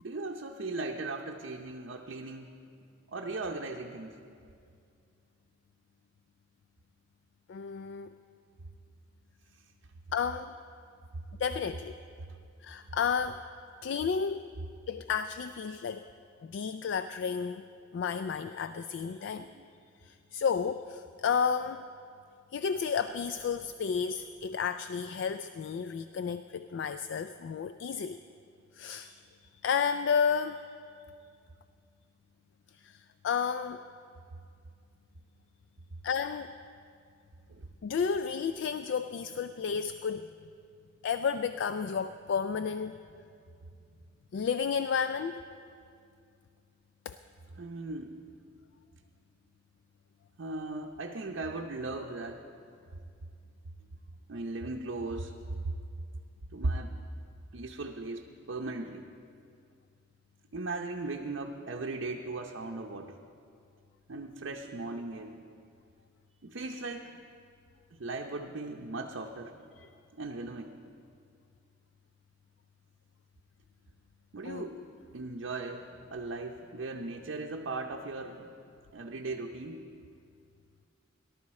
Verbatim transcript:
Do you also feel lighter after changing or cleaning or reorganizing things? Mm, um, Definitely. Uh, Cleaning, it actually feels like decluttering my mind at the same time. So, um, you can say a peaceful space, it actually helps me reconnect with myself more easily. And uh, um, and do you really think your peaceful place could ever become your permanent living environment? I mean, uh, I think I would love that. I mean, living close to my peaceful place permanently. Imagining waking up every day to a sound of water and fresh morning air. It feels like life would be much softer and rhythmic. Would you enjoy a life where nature is a part of your everyday routine?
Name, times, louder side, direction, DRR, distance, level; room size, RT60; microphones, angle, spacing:
voice 1, 0.0-2.5 3.1-4.2 9.5-9.6 19.4-19.7 37.5-37.7 47.6-48.2 50.4-52.4 54.3-55.4 55.6-55.7 56.5-57.0 57.5-59.1 60.5-63.2 64.1-65.4 66.4-67.1 67.9-69.5 70.2-70.8 74.3-74.9 75.1-78.5 78.9-79.9, right 2 dB, 65° right, 1 dB, 0.6 m, -38 dB
voice 2, 7.5-8.1 10.1-10.5 11.4-11.9 12.6-13.4 13.8-14.5 14.9-16.1 16.4-17.7 17.9-19.5 20.0-21.9 22.5-28.2 28.7-29.1 29.6-30.6 32.7-33.8 36.0-36.5 37.8-40.3 41.0-43.0 44.3-45.4 47.1-47.2 74.5-74.8, left 6 dB, 60° left, 11 dB, 0.3 m, -32 dB
18.5 x 12.0 x 4.2 m, 2.4 s
head